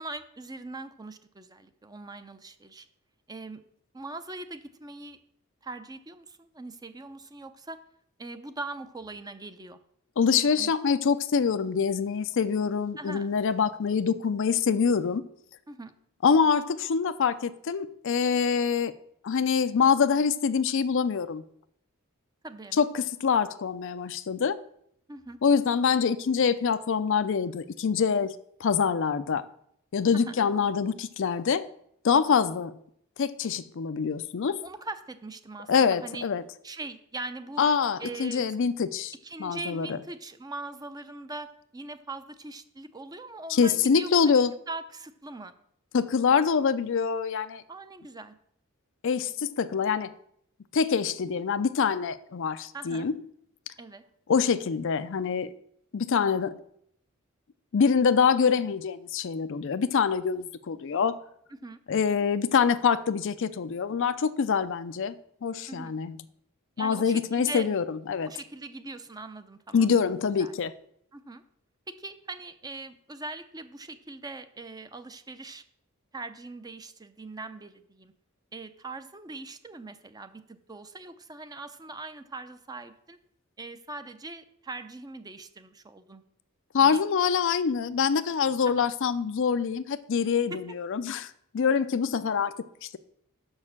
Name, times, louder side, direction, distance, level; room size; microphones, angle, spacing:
voice 1, 0.0-2.9 3.3-3.6 3.9-5.2 5.6-7.8 8.2-9.8 10.6-10.7 13.0-13.3 15.7-15.9 22.4-22.8 25.1-25.4 30.1-30.4 34.5-36.3 36.6-37.6 38.0-38.5 39.2-44.1 44.7-45.5 47.7-48.3 52.7-53.1 53.8-54.0 61.6-61.8 65.7-65.9 66.8-67.7 68.2-69.9 70.4-70.5 71.1-71.4 71.9-75.6 76.1-78.1 78.5-83.2 83.6-86.2 86.8-87.0 88.6-88.9 90.5-90.8, right 2 dB, 20° right, 0.6 m, -41 dB
voice 2, 10.2-15.2 16.2-18.9 19.2-21.4 22.8-24.6 25.4-29.4 29.9-31.7 32.0-32.8 33.2-34.6 35.7-36.4 37.6-39.1 39.4-40.0 43.5-44.5 45.9-47.6 49.0-50.1 50.7-53.2 54.3-55.5 55.9-56.6 57.7-61.2 61.9-65.1 65.4-66.2 66.8-68.3 69.7-70.7 86.7-93.0, left 6 dB, 60° left, 0.5 m, -25 dB
6.4 x 5.9 x 7.3 m
head